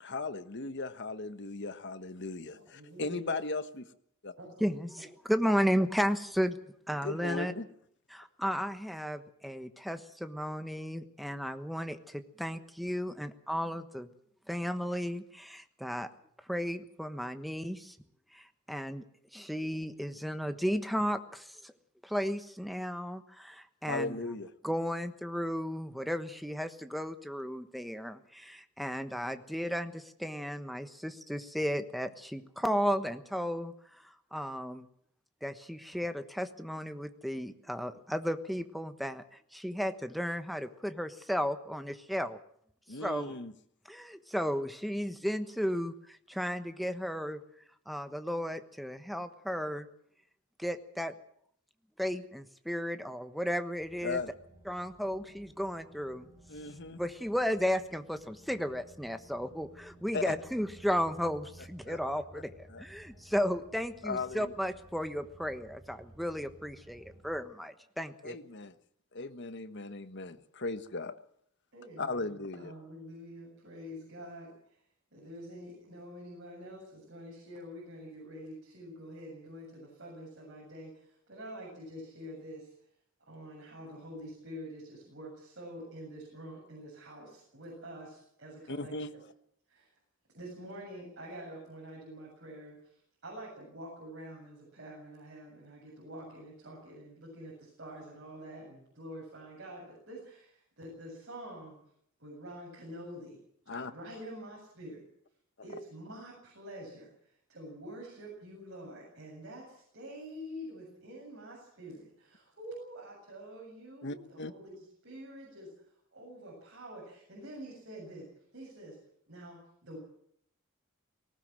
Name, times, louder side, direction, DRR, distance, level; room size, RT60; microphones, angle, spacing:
voice 1, 0.0-3.9 4.2-4.3 7.0-7.6 23.9-24.5 42.9-43.5 54.0-54.3 56.5-57.0 60.1-60.3 61.9-62.0 62.7-62.8 64.0-64.5 68.2-68.7 69.1-71.1 72.0-72.7 88.7-89.1 103.7-103.9 114.0-114.5, left 3 dB, 55° left, 10 dB, 1.3 m, -37 dB
voice 2, 2.5-3.3 4.4-4.7 71.7-74.8 75.1-82.7 83.3-88.9 89.7-89.9 90.3-101.8 102.2-103.4 103.7-105.0 105.6-115.7 116.1-119.0 119.3-120.0, equal, 55° right, -3 dB, 7.9 m, -47 dB
voice 3, 4.6-6.6 6.9-7.5 8.1-14.1 14.5-16.1 16.5-17.9 18.3-18.4 18.7-19.0 19.3-21.7 22.0-24.2 24.6-33.7 34.3-34.9 35.4-39.2 39.5-42.4 43.0-43.4 43.9-46.0 46.3-47.4 47.9-49.9 50.6-51.1 52.0-54.2 54.7-56.3 57.0-68.4, equal, ahead, 8 dB, 1.2 m, -34 dB
sound 1, 53.8-67.4, right 1 dB, 15° right, 6.2 m, -56 dB
19.5 x 19.0 x 7.6 m, 0.68 s
head